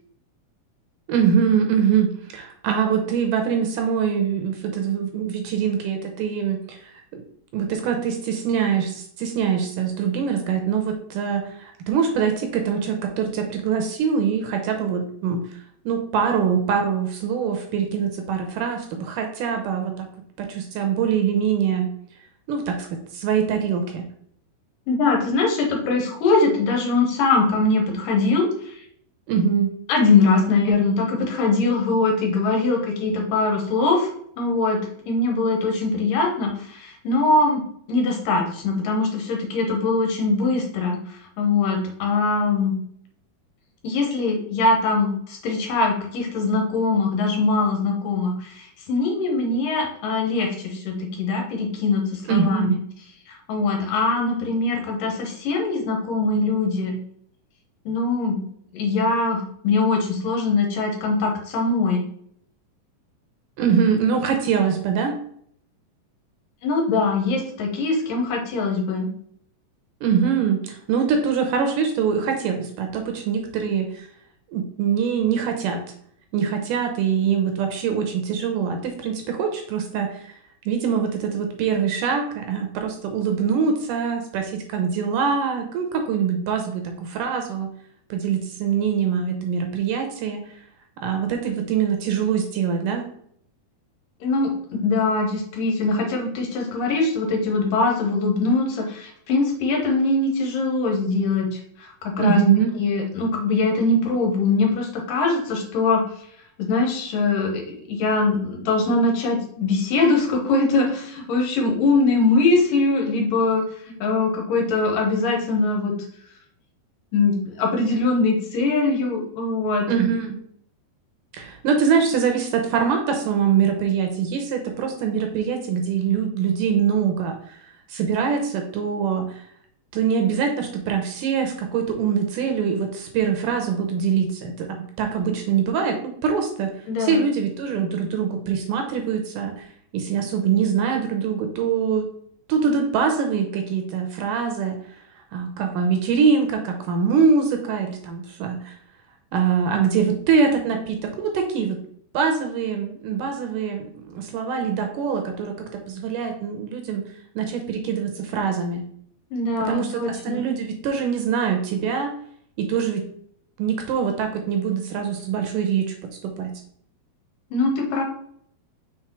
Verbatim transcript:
Мгм, мгм. А вот ты во время самой вот этой в вечеринки, это ты, э, вот ты сказала, ты стесняешь стесняешься с другими разговаривать, но вот, э, ты можешь подойти к этому человеку, который тебя пригласил, и хотя бы вот, м, ну, пару пару слов, перекинуться парой фраз, чтобы хотя бы вот так вот почувствовать себя более или менее, ну, так сказать, в своей тарелке? Да, ты знаешь, это происходит, и даже он сам ко мне подходил. Мгм. один раз, наверно, так и подходил, вот, и говорил какие-то пару слов, вот, и мне было это очень приятно, но недостаточно, потому что всё-таки это было очень быстро, вот. Ам, если я там встречаю каких-то знакомых, даже мало знакомых, с ними мне, а, легче всё-таки, да, перекинуться Мгм. словами. Вот. А, например, когда совсем незнакомые люди, ну, я мне очень сложно начать контакт самой. Мгм. Ну, хотелось бы, да? Ну да, есть такие, с кем хотелось бы. Мгм. Ну, вот это уже хорошая вещь, что хотелось бы, а то обычно некоторые н не не хотят, не хотят, и им вот вообще очень тяжело. А ты, в принципе, хочешь, просто, видимо, вот этот вот первый шаг, э, просто улыбнуться, спросить, как дела, ну, какую-нибудь базовую такую фразу, поделиться своим мнением о этом мероприятии. А, вот это вот именно тяжело сделать, да? Ну да, действительно. Хотя вот ты сейчас говоришь, что вот эти вот базовые улыбнуться, в принципе, это мне не тяжело сделать как раз Мгм. таки. Ну, как бы я это не пробую. Мне просто кажется, что, знаешь, э, я должна начать беседу с какой-то, в общем, умной мыслью, либо, э, какой-то обязательно вот м, определенной целью. Вот. Мгм. Ну, ты знаешь, всё зависит от формата самого мероприятия. Если это просто мероприятие, где лю людей много собирается, то то не обязательно, что прям все с какой-то умной целью и вот с первой фразы будут делиться. Это ап так обычно не бывает. Ну, просто все Да. люди ведь тоже друг к другу присматриваются. Если особо не знают друг друга, то тут идут базовые какие-то фразы: "А как вам вечеринка? Как вам музыка?" Или там ф "А а где вот этот напиток?" Ну, вот такие вот базовые базовые, м, слова ледокола, которые как-то позволяют, м, людям начать перекидываться фразами. Да, Потому что остальные точно. люди ведь тоже не знают тебя, и тоже ведь никто вот так вот не будет сразу с большой речью подступать. Ну, ты прав.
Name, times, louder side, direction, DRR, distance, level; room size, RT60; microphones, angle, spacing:
voice 1, 1.1-7.2 7.5-15.4 15.9-20.1 20.4-21.9 22.5-24.1 29.3-29.7 52.3-52.8 63.6-65.1 70.0-74.1 74.5-75.8 76.3-80.3 80.7-87.7 88.1-90.4 91.0-93.1 102.2-102.7 119.9-120.4 121.3-127.6 127.9-129.4 129.9-136.7 137.0-139.6 139.9-142.1 142.5-144.8 145.3-148.8 149.3-151.8 152.1-157.0 157.4-158.8 159.7-162.1 162.6-163.0 163.6-165.9 166.2-166.5, right 7 dB, 75° right, 5 dB, 2.2 m, -23 dB
voice 2, 24.9-28.8 29.9-34.1 34.4-34.8 35.1-42.7 43.8-52.8 53.3-56.9 57.9-58.4 58.7-62.0 66.6-69.1 94.2-102.4 102.7-106.0 106.6-113.6 114.0-115.9 117.1-119.9 136.9-137.2 159.3-160.4 167.5-168.0, left 3 dB, 70° left, 2 dB, 2.7 m, -22 dB
6.0 x 4.1 x 4.5 m, 0.66 s
omnidirectional pair, 4.2 m